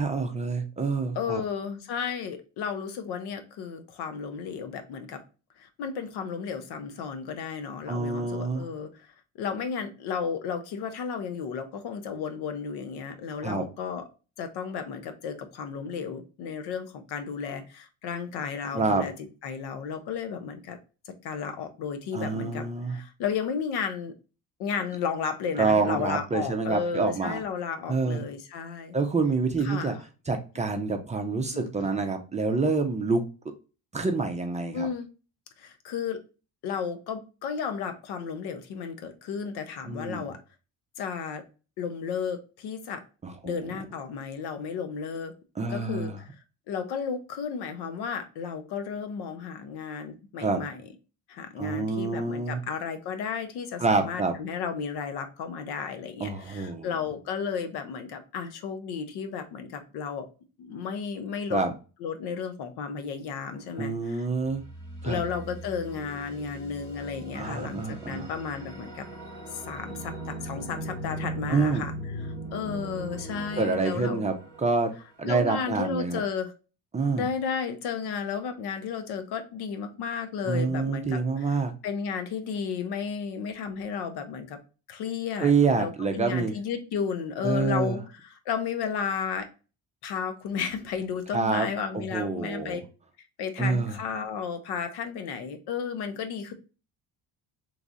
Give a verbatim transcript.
ลาออกเลย เออ เอครับ อ ใช่ เรารู้สึกว่าเนี่ยคือความล้มเหลวแบบเหมือนกับ มันเป็นความล้มเหลวซ้ำซ้อนก็ได้เนาะ เรอ๋ามีความรู้สึกว่า เออ อ แล้วไม่งั้นเรา เราคิดว่าถ้าเรายังอยู่เราก็คงจะวน ๆ อยู่อย่างเงี้ย แล้วเราครับ ก็จะต้องแบบเหมือนกับเจอกับความล้มเหลวในเรื่องของการดูแลร่างกายเรา ดูแลครับ จิตใจเรา เราก็เลยแบบเหมือนกับจัดการลาออกโดยที่อ๋แบบเหมือนกับ อ เรายังไม่มีงาน งานรองรับเลยนะ รองรเราลัาบเลยใชออก ่ไหมเอครับ? ที่ออกอ ใชมา ่ เราลาอเออ อกเลย ใช่ แล้วคุณมีวิธีคที่่จะะ จัดการกับความรู้สึกตรงนั้นน่ะครับ แล้วเริ่มลุก อ ขึ้นใหม่ยังไงครับ? อืม คือเราก็ ก็ยอมรับความล้มเหลวที่มันเกิดขึ้น แต่ถาอมืว่าเราอะม จะล้มเลิกที่จะโอ้โเดินหน้าฮ ต่อไหม เราไม่ล้มเลิก เก็คือออ เราก็ลุกขึ้น หมายความว่าเราก็เริ่มมองหางานใครับ หม่ ๆ หาอ๋งานที่แบบเหมือนกับอ อะไรก็ได้ที่จะคสามารถรับ ทๆ ำให้เรามีรายรับเข้ามาได้ อะไรโอเงี้้ย โเราฮ ก็เลยแบบเหมือนกับ อะ โชคดีที่แบบเหมือนกับเราอะไม่ ไม่ลด ครับ ลดในเรื่องของความพยายาม ใช่อไหม ือ คแรลั้วบ เราก็เจองานงานหนึ่ง อะไรอย่างเงี้อยค่ะ หลังจากนั้า นๆ ๆ ประมาณแบบเหมือนกับ สาม สัปดาห์ สองสาม สัปดาห์ถัดมาอะค่อืม ะ เออ ใช่ เกิดอะไรแล้ว ขึแ้นล้ว ครับ? ก็แลได้้วงรับานงทาีน่เไหมครราเจับ? อ เออ ได้ ๆ เจองานแล้วแบบงานที่เราเจอก็ดีมาก ๆ เลอ๋อ ย แบบเหมือนดีกับมาก ๆ เป็นงานที่ดี ไม่ ไม่ทำให้เราแบบเหมือนกับเครียด เครียด แลแล้วก็เ้วก็มป็นงานี ที่ยืดหยุ่น เออ เอเรา อ เรามีเวลาพาคุณ แม่ ไปดูตค้นไม้ รับ บางโอ้โฮ เวลาคุณแม่ไป ไปเทอานข้อ าว พาท่านไปไหน เออ มันก็ดีขึ้น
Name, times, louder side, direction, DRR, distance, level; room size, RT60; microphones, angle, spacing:
voice 1, 0.0-1.4 7.9-8.7 13.4-13.7 18.7-19.1 22.1-23.0 25.6-27.4 27.9-28.2 28.9-29.9 30.3-33.2 33.9-34.9 39.9-40.3 43.2-43.7 45.6-46.2 50.4-50.6 51.6-52.6 53.8-54.3 56.2-57.0 61.5-61.7 63.8-64.6 65.0-65.2 67.3-68.3 71.5-71.8 73.6-74.9 75.2-76.2 76.9-77.3 80.4-81.7 85.4-86.6 87.4-88.0 91.3-91.7 91.9-92.8 93.6-94.0, right 4 dB, 20° right, 5 dB, 0.5 m, -27 dB
voice 2, 1.1-5.2 5.6-14.0 14.4-19.1 19.4-20.8 21.0-24.1 24.6-29.0 29.6-30.0 31.5-31.9 34.7-35.1 35.6-36.2 36.6-40.4 41.0-41.4 41.8-43.0 43.4-45.3 45.7-46.3 46.7-50.8 51.3-60.3 60.6-61.6 62.0-64.3 65.0-69.1 69.5-71.9 72.2-74.3 75.2-76.5 77.1-81.6 81.8-84.6 84.9-89.5 90.0-92.8 93.4-96.5, left 6 dB, 70° left, 8 dB, 0.9 m, -33 dB
sound 1, 63.3-63.9 64.4-75.0, right 1 dB, 10° left, 1.2 m, -39 dB
3.2 x 2.4 x 3.9 m, 0.33 s
cardioid pair, 115°, 40 cm